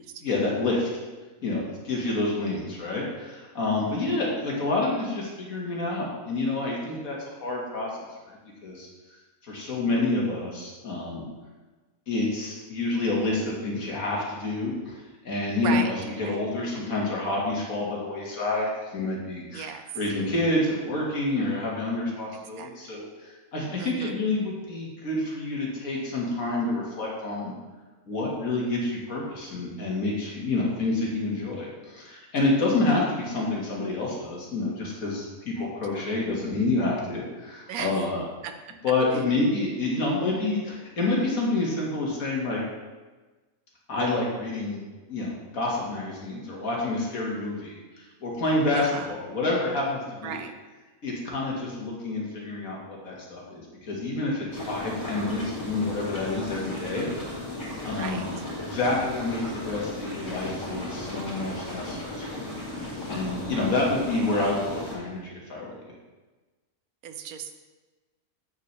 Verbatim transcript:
Yeah, that lift, you know, gives you those wings, right? Um, but yeah, like a lot of it is just figuring it out. And you know, I think that's a hard process, right? Because for so many of us, um, it's usually a list of things you have to do. And you know, Right, as we get right. older, sometimes our hobbies fall by the wayside because we might be Yes, raising kids or working or having other responsibilities. exactly. So I, I think it Mhm. really would be good for you to take some time to reflect on what really gives you purpose and, and makes you, you know, things that you enjoy. And it doesn't have to be something somebody else does, you know, just because people Right. crochet doesn't mean you have to. Uh, but maybe, it, you know, it might be, it might be something as simple as saying like, I like reading, you know, gossip magazines or watching a scary movie or playing Yeah, basketball, whatever it happens to be. right. It's kind of just looking and figuring out what that stuff is because even if it's five, ten minutes of doing whatever that is every day, um, Right. that will make the rest of your life feel so much less stressful. And, you know, that would be where I would put my energy if I were you. It's just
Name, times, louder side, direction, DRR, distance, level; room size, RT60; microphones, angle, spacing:
voice 1, 0.2-0.9 1.4-7.1 7.4-7.9 8.3-8.4 8.6-8.9 9.4-11.3 12.1-14.9 15.2-18.7 18.9-19.7 20.0-23.0 23.5-27.5 28.1-38.2 38.8-42.6 43.9-44.8 45.1-50.4 51.0-57.1 57.8-58.2 58.6-62.4 62.7-65.9, left 2 dB, 75° left, -3 dB, 2.1 m, -28 dB
voice 2, 15.6-15.9 16.2-16.4 19.5-19.9 22.6-22.7 23.8-24.2 35.6-35.7 37.7-38.0 38.4-38.8 39.1-39.2 48.7-49.2 50.2-50.5 57.9-58.4 63.5-63.7 67.0-67.5, right 7 dB, 85° right, 8 dB, 1.1 m, -36 dB
sound 1, 54.5-64.9, left 1 dB, 35° left, 2.7 m, -35 dB
8.2 x 7.0 x 3.2 m, 1.2 s
omnidirectional pair, 1.5 m